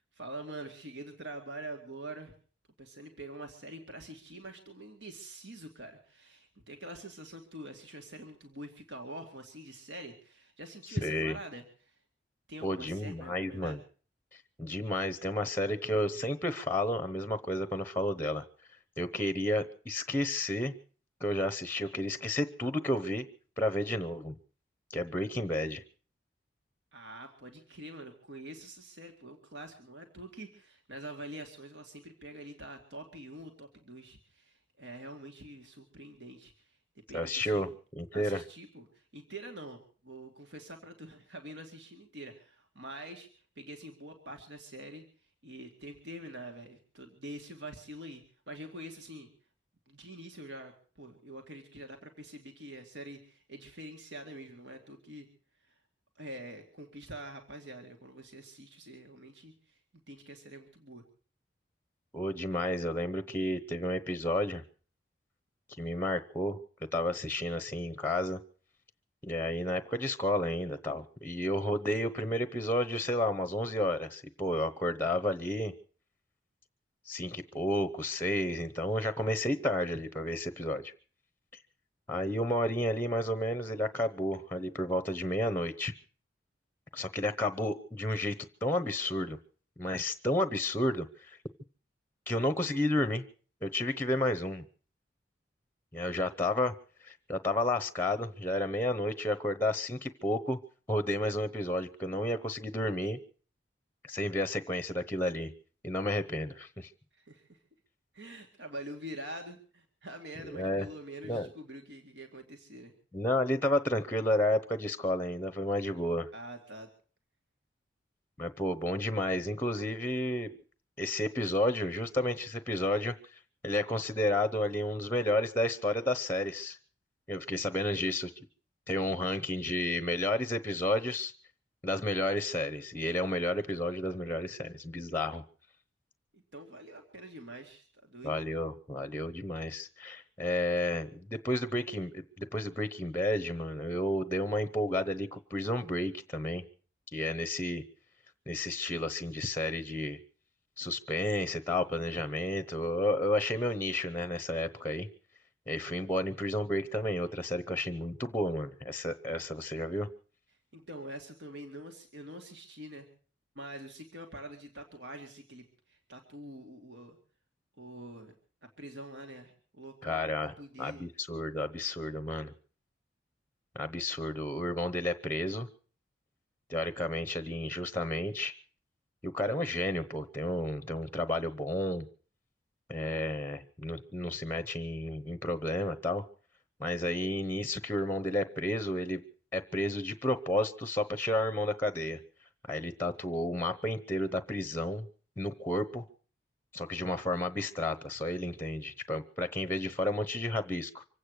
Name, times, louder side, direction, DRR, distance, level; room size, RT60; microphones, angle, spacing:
voice 1, 0.1-2.3 2.8-12.0 12.5-13.8 26.9-36.8 37.1-37.7 38.1-43.3 43.6-45.0 45.4-49.3 49.9-55.3 55.6-55.8 56.2-61.0 107.1-107.6 108.1-112.9 116.3-116.9 136.3-138.4 160.7-163.1 163.6-167.2 167.8-168.3 168.8-171.0, right 1 dB, 70° right, 3 dB, 2.1 m, -45 dB
voice 2, 10.9-11.4 12.6-13.8 14.3-18.4 19.0-20.7 21.2-23.3 23.6-24.4 24.9-25.8 37.1-38.4 62.1-64.6 65.8-66.6 66.9-68.4 69.2-75.7 77.1-80.9 82.1-85.9 86.9-88.4 88.6-89.4 89.8-91.4 92.3-93.2 93.6-94.6 95.9-96.7 97.0-100.6 100.9-103.2 104.0-105.5 105.8-106.9 110.4-110.9 111.2-111.5 113.1-116.3 118.4-120.5 121.0-126.8 127.3-128.3 128.9-131.3 131.8-135.4 138.2-146.6 147.1-147.8 148.5-150.2 150.8-155.1 155.7-160.1 170.0-170.5 170.8-172.5 173.7-175.7 176.7-178.5 179.2-182.1 182.9-186.2 186.8-189.2 189.5-192.2 192.7-195.1 195.4-196.1 196.7-201.0, left 1 dB, 10° left, 13 dB, 0.9 m, -31 dB
25.0 x 8.7 x 6.5 m, 0.42 s
head